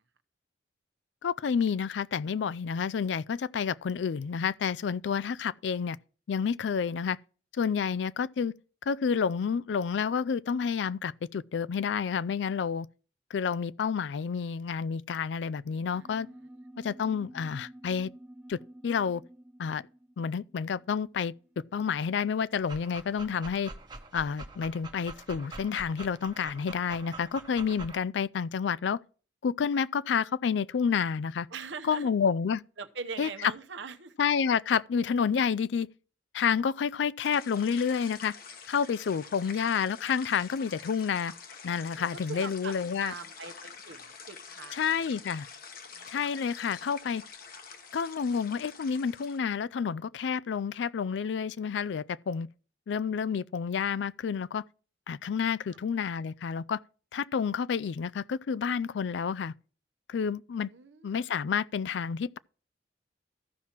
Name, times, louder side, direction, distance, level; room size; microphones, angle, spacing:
voice 1, 1.2-6.0 6.3-7.2 7.5-8.5 8.9-12.9 13.3-16.3 16.8-18.1 18.5-19.2 19.6-19.8 20.2-23.7 24.1-29.0 29.4-31.5 31.9-32.6 33.2-33.3 34.2-35.9 36.3-38.3 38.7-41.3 41.6-43.1 44.7-45.5 46.1-47.2 47.9-52.5 52.9-54.6 55.1-56.8 57.1-59.5 60.1-60.7 61.0-62.4, left 6 dB, 75° left, 0.4 m, -29 dB
sound 1, 15.8-21.8, right 1 dB, 5° right, 0.3 m, -51 dB
Dog, 22.5-28.0, right 3 dB, 25° right, 1.0 m, -45 dB
voice 2, 31.5-32.1 32.8-34.1 42.0-45.2 45.9-46.5 55.7-55.8 60.7-61.1, right 5 dB, 80° right, 0.9 m, -43 dB
sound 2, 37.2-49.4, left 5 dB, 50° left, 1.1 m, -47 dB
14.5 x 5.8 x 3.0 m
head